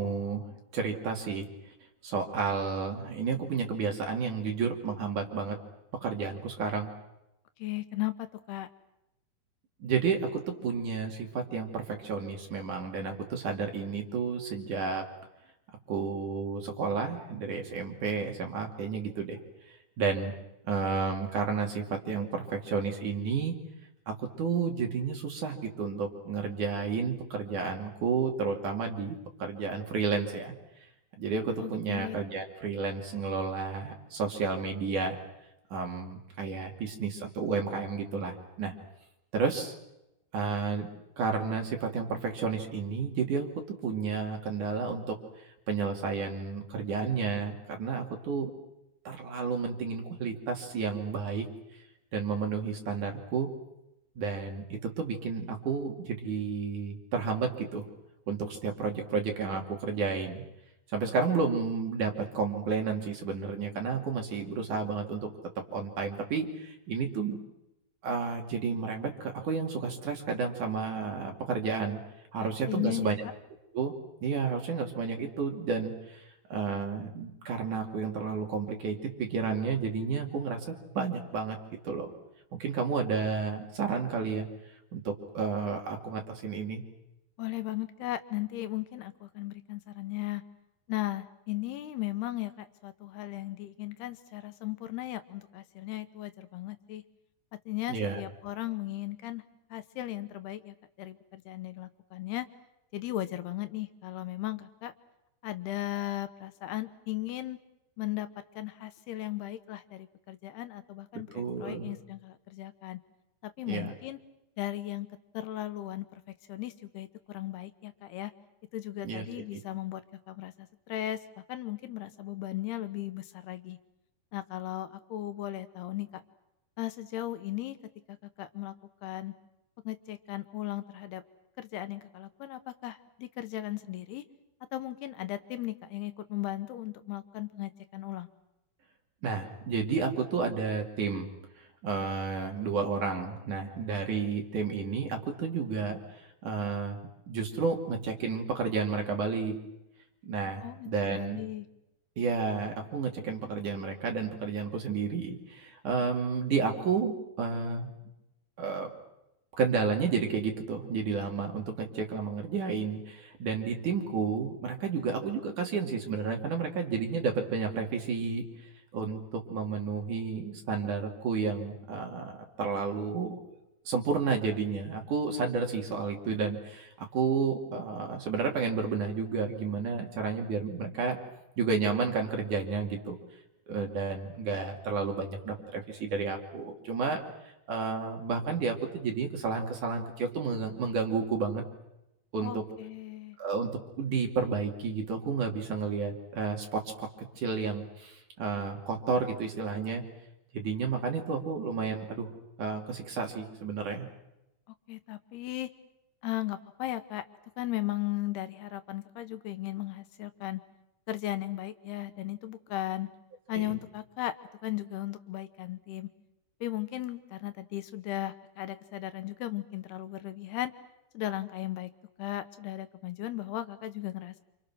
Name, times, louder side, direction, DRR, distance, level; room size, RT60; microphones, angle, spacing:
voice 1, 0.0-1.7 2.0-5.6 6.0-6.9 9.8-15.0 15.9-19.4 19.7-20.3 20.6-23.5 24.1-30.5 31.2-35.2 35.7-38.7 39.3-39.7 40.3-40.9 41.2-43.5 43.8-45.0 45.4-48.5 49.1-51.5 52.1-53.5 54.2-54.6 55.0-57.9 58.3-60.4 60.9-65.3 65.7-67.4 68.0-72.0 72.3-73.2 73.7-73.9 74.2-76.2 76.5-80.7 80.9-81.6 81.8-82.1 82.6-84.5 84.9-86.8 97.9-98.2 111.3-111.9 113.7-113.9 119.0-119.2 139.2-141.3 141.6-149.6 150.2-151.4 152.2-157.9 158.6-158.9 159.6-173.4 173.9-181.2 181.6-183.2 183.7-187.2 187.7-191.6 192.3-192.6 193.4-193.7 194.0-197.1 197.4-200.0 200.5-202.3 202.6-204.1 213.5-213.6, right 5 dB, 55° right, 2 dB, 3.8 m, -31 dB
voice 2, 7.6-8.7 31.6-32.2 72.4-73.1 87.4-90.4 90.9-97.0 97.7-99.4 99.7-102.5 102.9-104.9 105.4-107.6 108.0-108.3 108.6-113.0 113.4-114.2 114.6-115.1 115.3-116.2 116.5-118.3 118.7-121.2 121.5-123.8 124.3-126.2 126.8-127.8 128.1-128.7 129.0-129.3 129.8-131.2 131.6-134.2 134.7-138.3 150.6-151.7 192.4-193.4 204.9-205.7 206.2-207.2 207.6-210.6 211.1-213.1 213.5-214.3 214.6-216.1 216.6-220.7 221.1-221.9 222.2-224.4, left 15 dB, 80° left, 10 dB, 3.1 m, -36 dB
28.0 x 27.0 x 6.2 m, 0.90 s
omnidirectional pair, 4.6 m